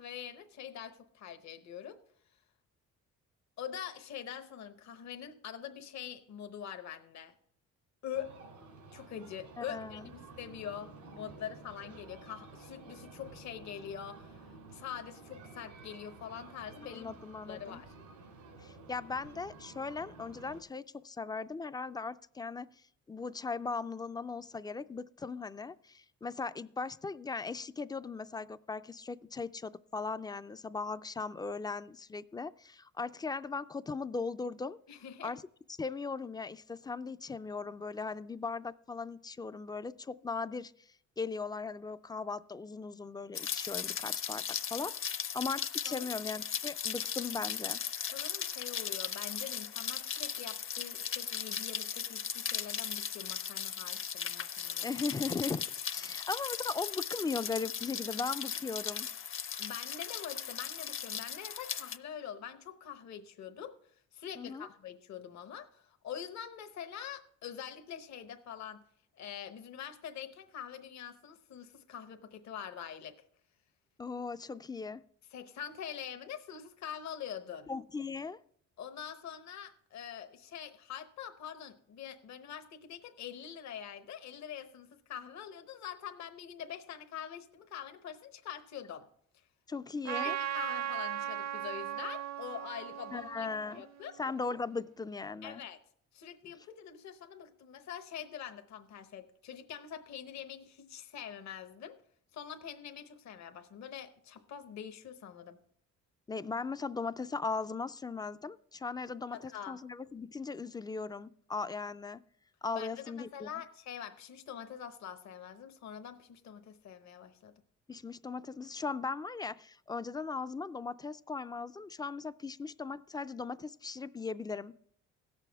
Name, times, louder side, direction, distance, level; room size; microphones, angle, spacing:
voice 1, 0.0-2.0 3.6-7.3 8.0-8.4 8.9-17.1 17.5-17.9 34.9-35.3 45.8-46.1 48.1-54.9 59.6-63.8 64.1-68.8 69.2-73.3 75.3-77.7 78.8-89.1 90.1-94.1 95.4-95.8 96.1-102.0 102.3-105.6 109.3-109.8 112.7-117.5, left 9 dB, 65° left, 0.9 m, -44 dB
sound 1, 8.1-20.6, right 3 dB, 90° right, 3.1 m, -52 dB
voice 2, 9.6-10.1 16.9-17.8 18.6-22.7 23.1-34.8 35.2-35.4 35.8-40.7 41.2-47.8 54.8-59.1 64.4-64.7 74.0-75.0 77.7-78.4 89.7-90.4 93.1-93.8 94.2-95.6 106.3-112.2 112.6-113.5 117.9-124.8, left 4 dB, 15° left, 0.3 m, -38 dB
Rain, 43.3-62.0, left 8 dB, 45° left, 0.6 m, -37 dB
Trumpet, 90.0-94.7, right 11 dB, 60° right, 0.7 m, -38 dB
17.0 x 7.0 x 3.4 m
cardioid pair, 90°, 30 cm